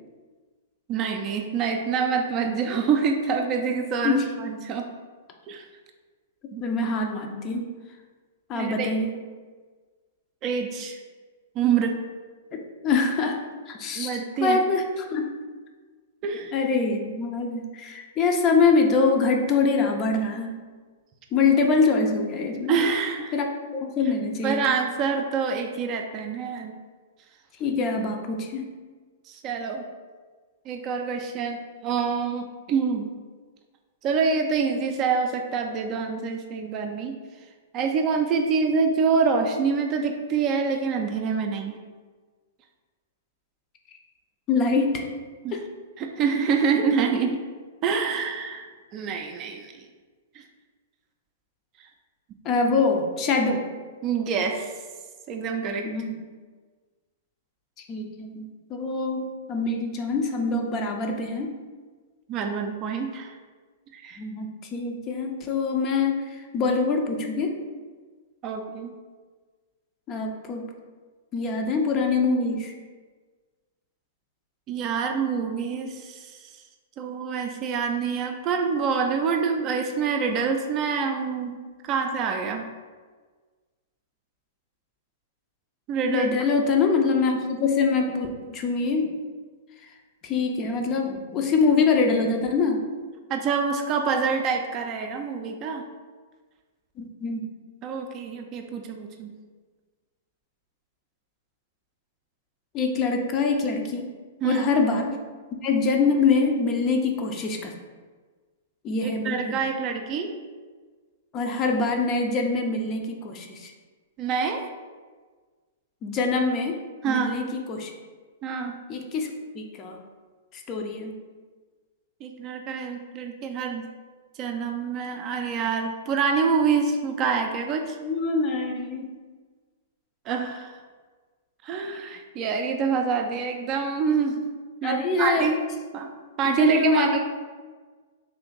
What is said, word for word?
नहीं, नहीं, इतना इतना मत मत जाओ, इतना फिज़िक्स और मत जाओ। फिर मैं हार मानती हूँ। आप अरे! बताइए। एज। उम्र। बढ़ती है। अरे यार! यार समय भी तो घट थोड़ी रहा, बढ़ रहा है। मल्टीपल चॉइस हो गया ये इसमें। फिर आपको ऑप्शन देने पर चाहिए थे। आंसर तो एक ही रहता है ना यार। ठीक है, अब आप पूछिए। चलो, एक और क्वेश्चन। चलो, ये तो इजी सा हो सकता है, आप दे दो आंसर इसमें एक बार में ही। ऐसी कौन सी चीज है जो रोशनी में तो दिखती है लेकिन अंधेरे में नहीं? लाइट। नहीं, नहीं, नहीं, अ, वो शेडो। नहीं। यस, एकदम करेक्ट। ठीक है, तो अब मेरी चांस, हम लोग बराबर पे हैं। One one point. हाँ, ठीक है, तो मैं बॉलीवुड पूछूंगी। ओके। आपको याद है पुरानी मूवीज? यार मूवीज तो वैसे याद नहीं है, पर बॉलीवुड इसमें रिडल्स में अम, कहाँ से आ गया रिडल? रिडल होता है ना, मतलब मैं आपसे जैसे मैं पूछूंगी, ठीक है, मतलब उसी मूवी का रिडल हो जाता है ना। अच्छा, उसका पजल टाइप का रहेगा मूवी का। हम्म, ओके, ओके, पूछो पूछो। एक लड़का एक लड़की, और हम्म। हर बार मैं जन्म में मिलने की कोशिश कर, ये है एक मूवी। लड़का एक लड़की। और हर बार नए जन्म में मिलने की कोशिश। नए। जन्म में हाँ। मिलने की कोशिश। हाँ। ये किस मूवी का स्टोरी है? एक लड़का एक लड़की हर जन्म में, अरे यार पुरानी मूवीज का है क्या कुछ? नहीं। अह, यार ये तो फंसा दिया एकदम। अब नहीं है। पार्टी, पार्टी लेके मांगी।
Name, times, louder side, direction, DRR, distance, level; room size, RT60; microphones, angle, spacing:
voice 1, 0.9-4.9 5.5-5.7 6.5-6.6 8.5-8.9 10.4-11.0 11.6-12.0 13.9-14.6 16.2-16.5 22.7-23.3 24.4-26.7 29.3-29.9 30.7-33.1 34.0-37.2 37.7-41.8 45.4-45.7 46.0-47.4 47.8-49.8 50.3-50.4 51.8-51.9 54.0-54.7 55.3-55.9 62.3-63.4 63.9-64.2 68.4-68.9 74.7-76.5 77.0-82.7 85.9-86.3 93.3-95.9 97.8-99.3 104.4-104.6 109.0-110.3 114.2-114.6 117.0-117.4 118.4-118.8 122.2-123.9 124.4-128.0 130.3-130.8 131.6-134.4 134.8-135.6 135.9-136.1 136.4-137.2, right 5 dB, 35° right, 4 dB, 0.4 m, -26 dB
voice 2, 6.6-7.6 8.5-9.2 12.5-13.4 13.7-15.3 16.5-20.6 21.3-22.8 23.3-23.5 23.7-24.8 27.6-28.7 44.5-45.0 45.5-45.6 52.4-53.6 55.8-56.2 57.9-61.5 64.2-67.6 70.1-70.7 71.3-72.7 86.0-89.1 90.2-92.8 97.0-97.5 102.7-104.1 104.4-105.2 105.6-107.7 108.8-109.6 111.3-113.7 116.0-117.9 118.9-120.0 120.5-121.1 128.0-129.1 134.8-135.5 136.4-137.2, left 4 dB, 35° left, 3 dB, 0.5 m, -24 dB
3.2 x 2.5 x 3.8 m, 1.4 s
figure-of-eight pair, 110°, 0 cm